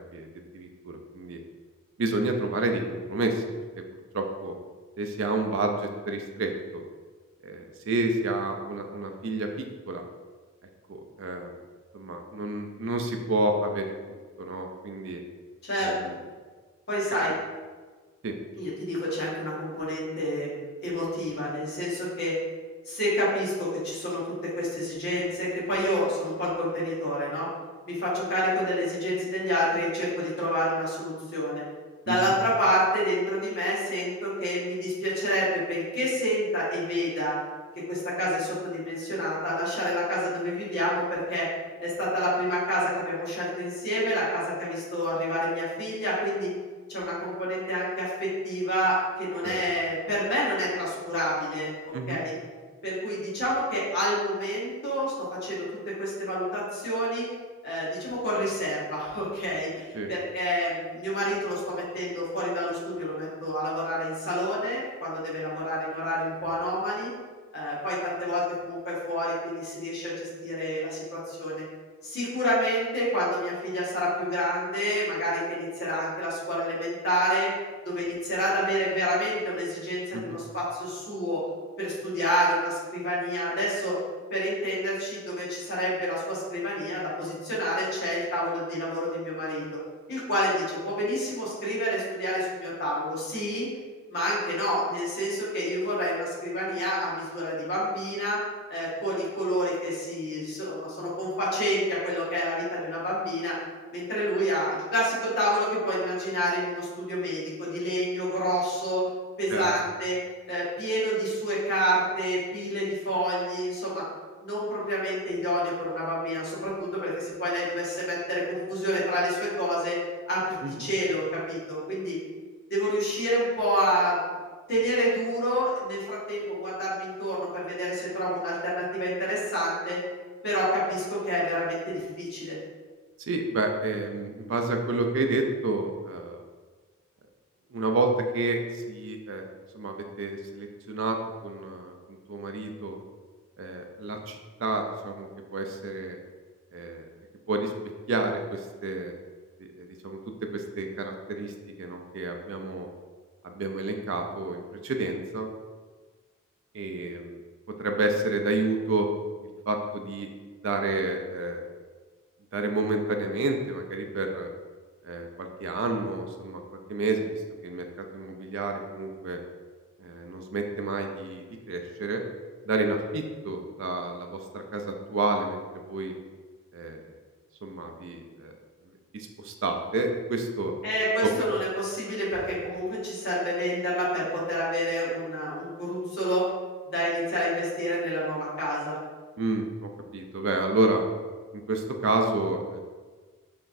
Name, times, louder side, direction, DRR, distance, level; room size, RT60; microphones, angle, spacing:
voice 1, 0.1-1.4 2.0-3.4 3.8-3.9 4.1-4.6 5.0-6.8 7.4-10.0 10.9-11.5 11.9-13.9 14.4-15.2 15.8-16.1 18.2-18.4 32.1-32.3 49.4-49.6 51.9-52.2 59.9-60.1 80.1-80.4 109.5-109.8 120.6-120.9 133.3-136.4 137.7-139.5 139.7-141.2 141.4-143.0 143.6-146.2 146.7-147.1 147.5-147.7 148.1-149.1 149.6-150.2 150.5-151.5 151.8-152.9 153.4-155.5 156.7-157.4 157.8-159.1 159.7-160.3 160.6-161.6 162.5-164.5 165.0-166.6 166.9-167.4 167.6-167.9 168.1-169.4 170.0-172.2 172.7-175.6 175.9-176.1 176.7-177.1 177.6-178.5 179.1-180.7 189.4-191.0 191.5-192.8, right 2 dB, 60° right, 5 dB, 0.4 m, -30 dB
voice 2, 16.9-17.3 18.6-22.3 22.9-24.2 24.5-27.5 27.9-31.6 32.1-37.3 37.9-41.4 41.8-46.5 46.9-52.3 52.8-55.1 55.4-57.3 57.6-67.1 67.5-71.6 72.0-77.5 77.8-81.4 81.8-83.9 84.3-89.6 90.1-93.7 94.1-98.4 98.7-103.5 103.9-109.0 109.4-110.2 110.5-114.0 114.4-120.0 120.3-122.2 122.7-124.3 124.7-130.0 130.4-132.6 180.8-186.4 186.9-189.0, equal, 50° left, -6 dB, 1.5 m, -28 dB
5.8 x 3.5 x 2.6 m, 1.4 s
head